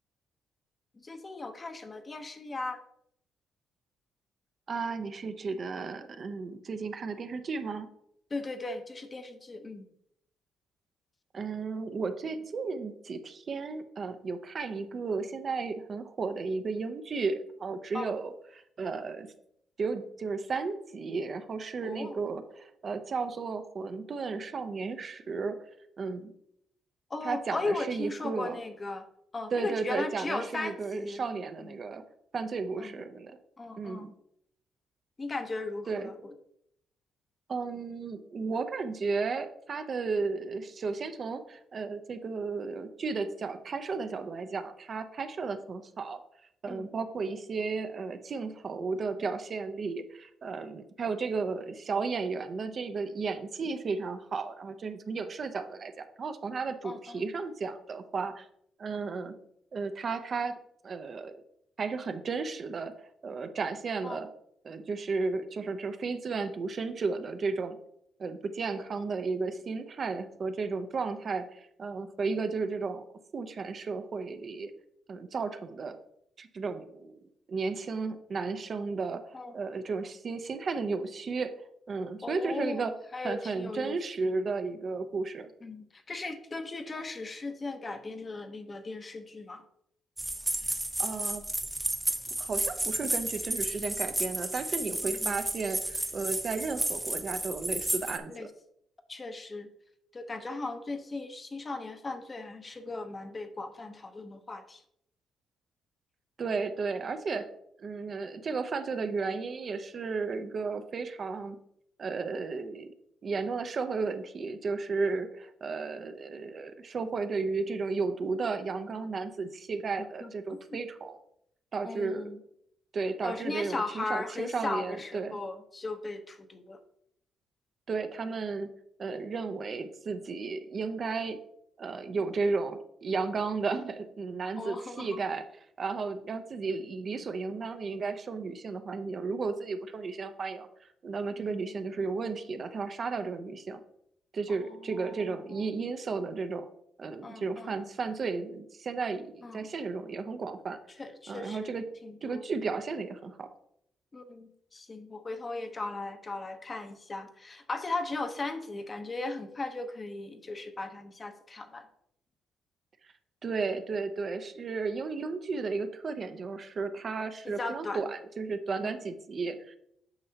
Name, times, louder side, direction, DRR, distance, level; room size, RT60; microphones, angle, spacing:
voice 1, 1.0-2.8 8.3-9.9 17.9-18.1 21.8-22.2 27.1-29.0 29.3-31.2 31.6-31.8 32.8-33.0 33.6-34.1 35.2-36.3 46.7-46.9 56.8-57.2 64.0-64.3 79.3-79.6 82.2-82.8 83.1-84.0 84.2-84.3 85.6-89.6 95.0-95.4 98.3-98.5 99.1-99.7 100.1-104.8 120.2-120.3 121.8-122.4 123.2-126.8 134.6-135.2 141.4-141.6 144.5-145.7 147.2-147.7 149.4-149.7 151.0-151.7 152.0-152.4 154.1-161.8 167.4-168.0 168.8-168.9, left 2 dB, 30° left, 7 dB, 0.9 m, -37 dB
voice 2, 4.7-7.9 11.3-19.3 19.8-25.6 26.0-26.3 27.2-28.6 29.5-32.0 32.3-33.4 33.8-34.1 35.9-36.1 37.5-46.2 46.6-58.5 58.8-59.3 59.7-60.6 60.8-61.4 61.8-62.9 63.2-64.3 64.6-67.8 68.2-73.1 73.3-74.7 75.1-76.0 76.4-77.2 77.5-81.5 81.9-82.9 83.2-85.5 91.0-91.4 92.4-98.5 106.4-107.5 107.8-111.6 112.0-112.9 113.2-121.2 121.7-122.2 122.9-125.4 127.9-128.7 129.0-131.4 131.8-135.4 135.8-140.7 141.0-143.8 144.3-146.7 147.0-150.8 151.3-151.8 152.2-153.5 163.4-169.8, right 4 dB, 45° right, 9 dB, 0.7 m, -34 dB
sound 1, 90.2-98.2, right 1 dB, 10° right, 0.7 m, -32 dB
8.7 x 5.5 x 2.8 m, 0.72 s
cardioid pair, 90°, 0 cm